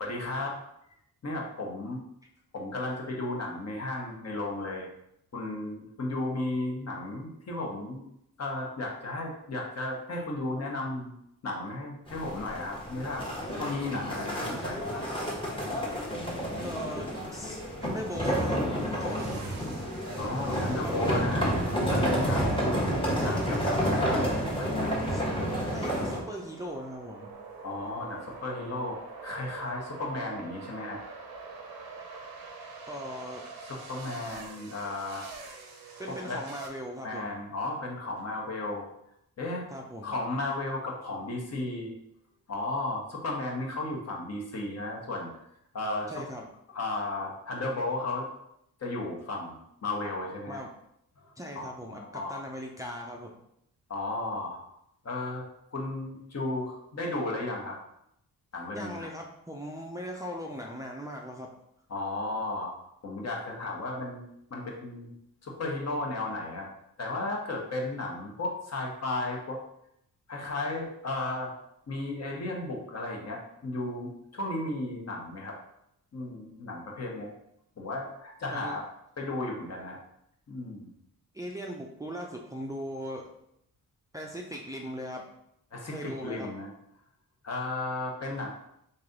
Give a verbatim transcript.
สวัสดีครับเนี่ยผมผมกำลังจะไปดูหนังในห้างในโรงเลยคุณคุณยูมีหนังที่ผมเอ่ออยากจะให้อยากจะให้คุณยูแนะนำหนังให้ให้ผมหน่อยนะครับไม่ทราบว่ามีหนังอะไรน่าสนใจไม่โบ้อ๋อไม่โบ้นะซูเปอร์ฮีโร่นะครับผมอ๋อหนังซูเปอร์ฮีโร่คล้ายๆซูเปอร์แมนอย่างนี้ใช่ไหมฮะเอ่อซูเปอร์แมนเอ่อเป็นเป็นของมาเวลครับแมนอ๋อเป็นของมาเวลเอ๊ะของมาเวลกับของดีซีอ๋อซูเปอร์แมนนี่เขาอยู่ฝั่งดีซีนะส่วนเอ่อใช่ครับเอ่อทันเดอร์โบลต์เขาจะอยู่ฝั่งมาเวลใช่ไหมใช่ครับผมกัปตันอเมริกาครับผมอ๋อเออคุณจูได้ดูหรือยังครับหนังเรื่องนี้ยังเลยครับผมไม่ได้เข้าโรงหนังนานมากแล้วครับอ๋อผมอยากจะถามว่ามันมันเป็นซูเปอร์ฮีโร่แนวไหนอะแต่ว่าถ้าเกิดเป็นหนังพวกไซไฟพวกคล้ายๆเอ่อมีเอเลี่ยนบุกอะไรอย่างเงี้ยอยู่ช่วงนี้มีหนังไหมครับอืมหนังประเภทนี้ผมว่าจะหาไปดูอยู่เหมือนกันนะอืมเอเลี่ยนบุกดูล่าสุดผมดูแปซิฟิกริมเลยครับแปซิฟิกริมนะเอ่อเป็นหนัง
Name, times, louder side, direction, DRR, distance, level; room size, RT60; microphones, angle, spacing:
voice 1, 0.0-0.6 1.2-2.0 2.5-4.9 5.3-8.0 8.4-11.1 11.4-13.3 13.5-14.9 20.2-21.5 21.9-22.9 23.2-24.2 24.6-24.9 27.6-29.0 29.2-31.0 33.7-35.3 36.1-36.4 37.0-38.9 39.4-39.6 40.0-41.9 42.5-45.3 45.7-46.1 46.7-48.3 48.8-50.6 51.2-51.6 51.9-52.4 53.9-54.8 55.0-55.5 55.7-57.8 58.5-59.1 61.9-62.7 63.0-64.2 64.5-65.1 65.4-66.7 67.0-69.6 70.3-71.5 71.9-75.5 76.1-77.3 77.8-78.8 79.2-80.0 80.5-80.9 85.7-86.7 87.4-88.5, left 2 dB, 45° left, -1 dB, 1.1 m, -34 dB
sound 1, 12.1-26.2, equal, 15° left, 1.1 m, -30 dB
voice 2, 16.6-19.3 20.8-21.3 22.5-22.9 25.1-25.2 25.7-27.3 32.9-33.4 36.0-37.3 39.7-40.1 46.1-46.5 50.5-50.7 51.4-53.3 58.7-61.5 78.5-78.8 81.3-83.3 84.1-85.2 85.9-86.5, equal, 10° right, -1 dB, 0.5 m, -39 dB
sound 2, 19.0-36.7, right 4 dB, 80° right, 0.7 m, -45 dB
3.2 x 2.7 x 3.8 m, 0.77 s
cardioid pair, 55°, 36 cm